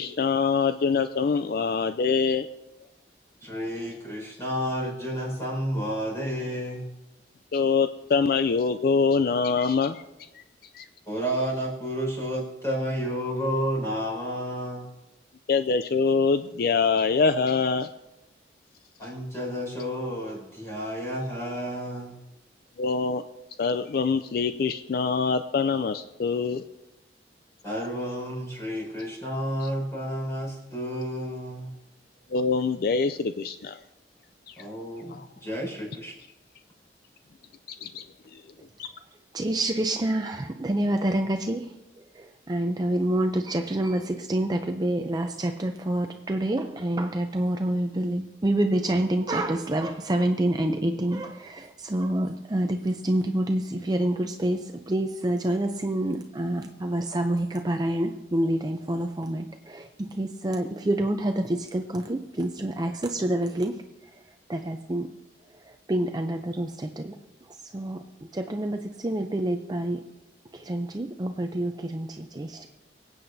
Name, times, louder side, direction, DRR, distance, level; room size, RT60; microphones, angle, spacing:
voice 1, 0.0-2.5 7.5-10.0 10.7-10.9 15.5-17.9 22.8-23.2 23.6-26.6 32.3-33.8 34.5-34.6 35.1-35.3 37.7-38.0 38.8-38.9, left 5 dB, 55° left, 10 dB, 0.4 m, -24 dB
voice 2, 3.4-6.9 11.1-14.8 19.0-22.2 27.6-31.7 34.6-36.1, equal, 15° left, -3 dB, 5.1 m, -31 dB
voice 3, 39.3-41.7 42.5-59.9 60.2-63.7 64.5-65.1 65.9-67.2 67.7-68.0 68.3-70.0 70.6-72.7, right 1 dB, 25° right, 5 dB, 0.5 m, -27 dB
25.0 x 8.6 x 2.7 m, 0.95 s
head